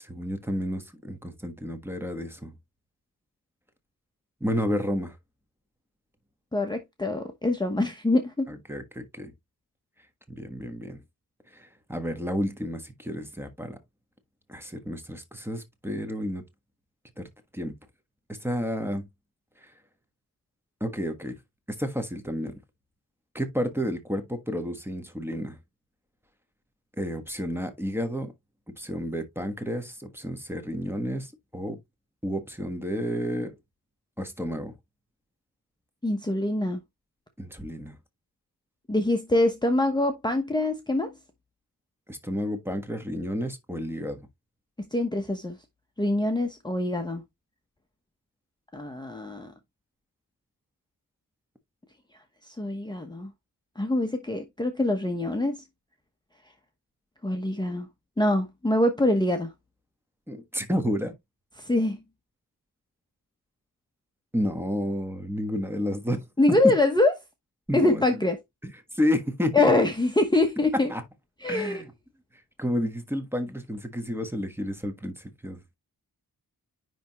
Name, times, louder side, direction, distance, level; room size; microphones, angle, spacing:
voice 1, 0.0-2.5 4.4-5.2 8.5-9.3 10.3-11.0 11.5-13.8 14.5-16.4 17.2-17.7 18.3-19.1 19.6-19.7 20.8-21.4 21.7-22.6 23.3-25.6 27.0-28.3 28.8-31.8 32.2-33.5 34.2-34.8 37.4-38.0 42.1-44.3 60.3-61.1 64.3-66.7 67.7-68.2 68.9-69.7 70.9-71.0 71.5-71.9 72.6-75.6, equal, 5° right, 1.4 m, -31 dB
voice 2, 6.5-8.5 36.0-36.8 38.9-41.1 44.9-45.6 46.0-47.2 48.7-49.5 52.5-53.3 53.8-55.6 57.2-57.9 58.2-59.5 61.6-62.0 66.4-67.1 67.7-68.4 69.5-70.9 71.4-71.8, left 2 dB, 10° left, 1.0 m, -24 dB
10.5 x 3.5 x 3.0 m
wide cardioid pair, 110°, 37 cm